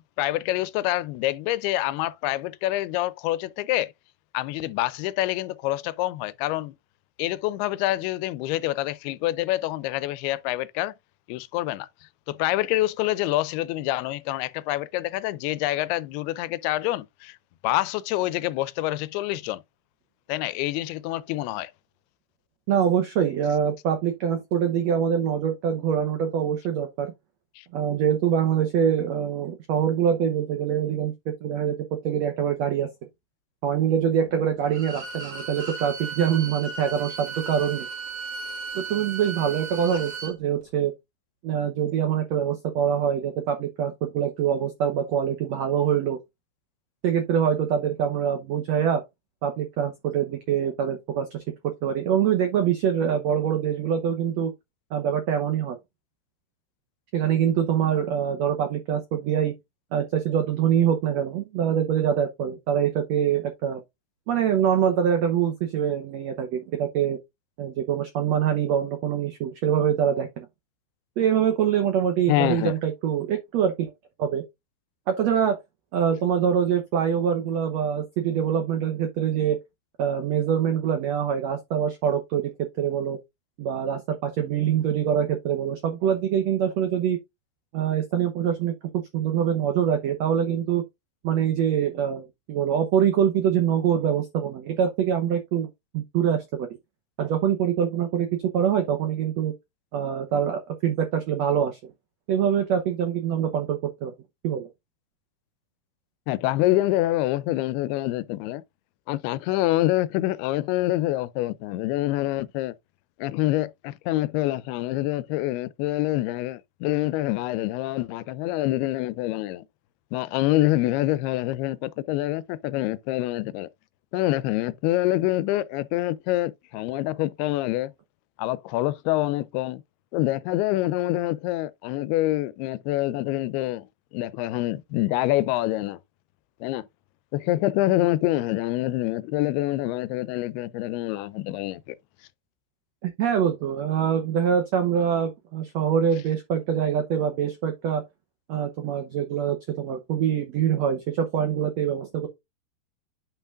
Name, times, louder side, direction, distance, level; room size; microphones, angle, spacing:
voice 1, 0.0-3.9 4.3-6.7 7.2-10.9 11.3-11.9 12.3-17.4 17.6-19.6 20.3-21.7 27.6-27.7 72.3-72.8 106.3-108.6 109.1-112.7 113.2-119.6 120.1-123.7 124.1-127.9 128.4-129.8 130.1-133.9 134.1-136.0 136.6-136.8 137.3-142.0, left 16 dB, 85° left, 2.5 m, -26 dB
voice 2, 22.7-27.1 27.7-31.1 31.4-31.8 32.0-32.9 33.6-37.9 38.7-40.9 41.4-46.2 47.0-49.0 49.4-51.4 51.8-54.5 54.9-55.8 57.1-59.5 59.9-63.8 64.3-67.2 67.6-70.5 71.2-73.9 74.2-74.4 75.1-75.6 75.9-79.6 80.0-82.5 82.8-83.2 83.6-87.2 87.7-90.8 91.2-95.7 95.9-96.7 97.2-98.3 98.5-99.5 99.9-101.8 102.3-104.1 104.4-104.7 143.0-148.0 148.5-152.3, right 8 dB, 85° right, 1.5 m, -24 dB
Bowed string instrument, 34.7-40.3, right 4 dB, 50° right, 1.0 m, -36 dB
10.5 x 5.6 x 2.5 m
omnidirectional pair, 4.5 m